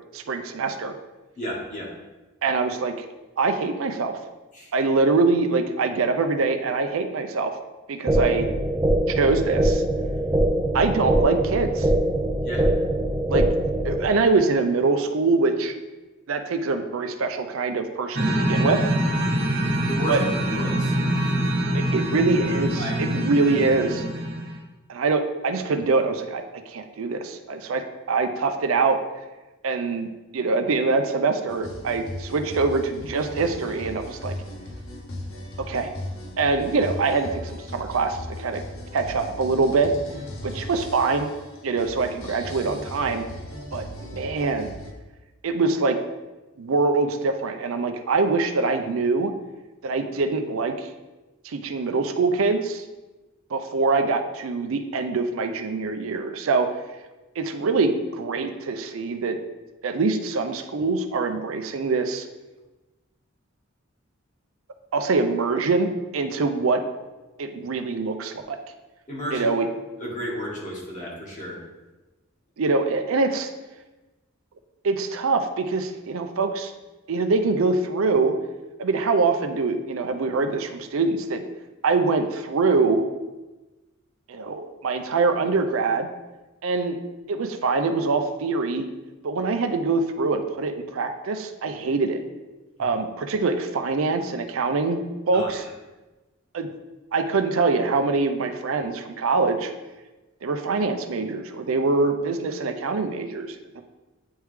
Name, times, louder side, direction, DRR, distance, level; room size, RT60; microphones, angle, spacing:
voice 1, 0.1-0.9 2.4-3.1 3.4-4.2 4.7-7.6 7.9-8.5 9.1-9.8 10.7-11.9 13.3-13.5 13.8-15.8 16.3-18.8 20.1-20.2 21.7-24.0 24.9-29.0 29.6-34.4 35.6-35.9 36.4-38.6 38.9-39.9 40.4-41.3 41.6-43.3 43.7-44.7 45.4-46.0 46.6-49.3 49.8-50.9 51.4-52.8 53.5-56.7 57.4-59.4 59.8-62.3 64.9-66.8 67.4-68.6 69.3-69.7 72.6-73.5 74.8-76.7 77.1-78.3 78.8-81.4 81.8-83.0 84.3-86.1 86.6-87.0 87.3-88.9 89.2-92.2 92.8-95.0 95.3-95.6 96.5-96.7 97.1-99.7 100.4-103.8, right 3 dB, 75° right, 7 dB, 0.5 m, -24 dB
voice 2, 1.4-1.9 4.5-4.7 12.4-12.7 19.8-21.3 22.7-23.2 69.1-69.5 70.0-71.6 95.3-95.7, equal, 40° left, -4 dB, 1.6 m, -33 dB
sound 1, 8.1-14.1, right 1 dB, 10° right, 0.4 m, -23 dB
sound 2, 18.1-24.5, right 1 dB, 55° right, 1.2 m, -24 dB
sound 3, 31.5-44.9, left 1 dB, 75° left, 0.8 m, -37 dB
8.9 x 3.4 x 3.2 m, 1.1 s
head